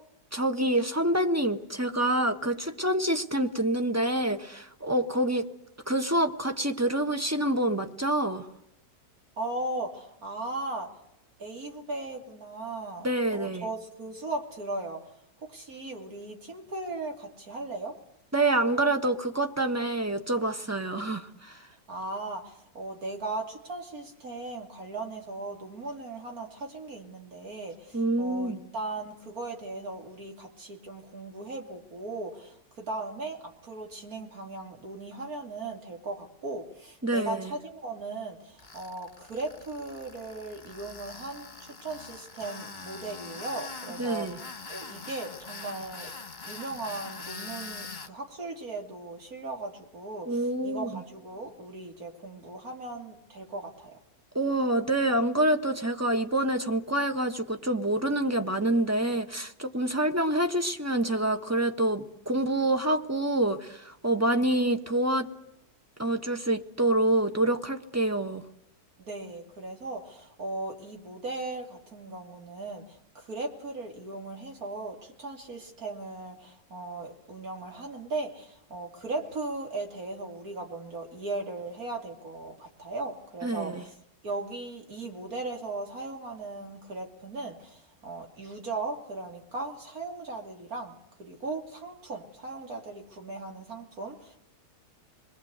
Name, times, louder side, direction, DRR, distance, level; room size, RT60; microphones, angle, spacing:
voice 1, 0.3-5.5 5.9-8.5 13.0-13.6 18.3-21.6 27.9-28.6 37.0-37.5 44.0-44.4 50.3-50.9 54.3-65.3 66.0-68.4 83.4-83.8, right 1 dB, 10° right, 7 dB, 1.1 m, -27 dB
voice 2, 9.4-10.9 11.4-15.1 15.4-18.0 21.9-44.3 44.7-46.1 46.5-53.9 69.0-83.9 84.2-94.4, right 2 dB, 65° right, 2 dB, 3.4 m, -37 dB
Tools, 38.6-48.1, left 4 dB, 30° left, 1.4 m, -43 dB
27.5 x 21.0 x 8.0 m, 0.79 s
omnidirectional pair, 1.6 m